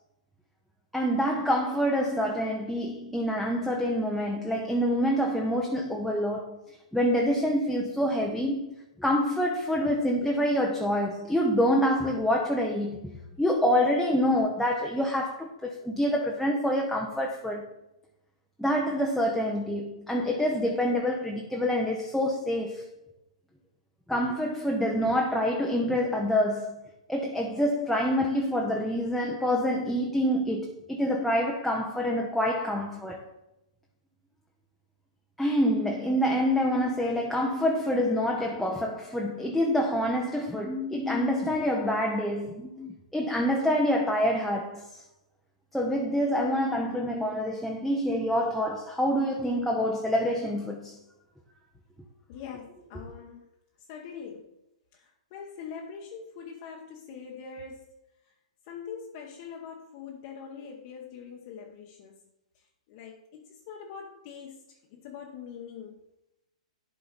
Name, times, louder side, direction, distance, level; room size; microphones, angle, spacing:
voice 1, 0.9-6.6 6.9-13.1 13.4-17.7 18.6-22.9 24.1-26.8 27.1-33.2 35.4-45.0 45.7-51.0, equal, ahead, 0.7 m, -26 dB
voice 2, 52.3-53.5 53.9-54.5 54.9-57.9 58.7-62.2 62.9-66.0, left 6 dB, 40° left, 0.9 m, -43 dB
11.5 x 4.3 x 4.0 m
hypercardioid pair, 130°, 4 cm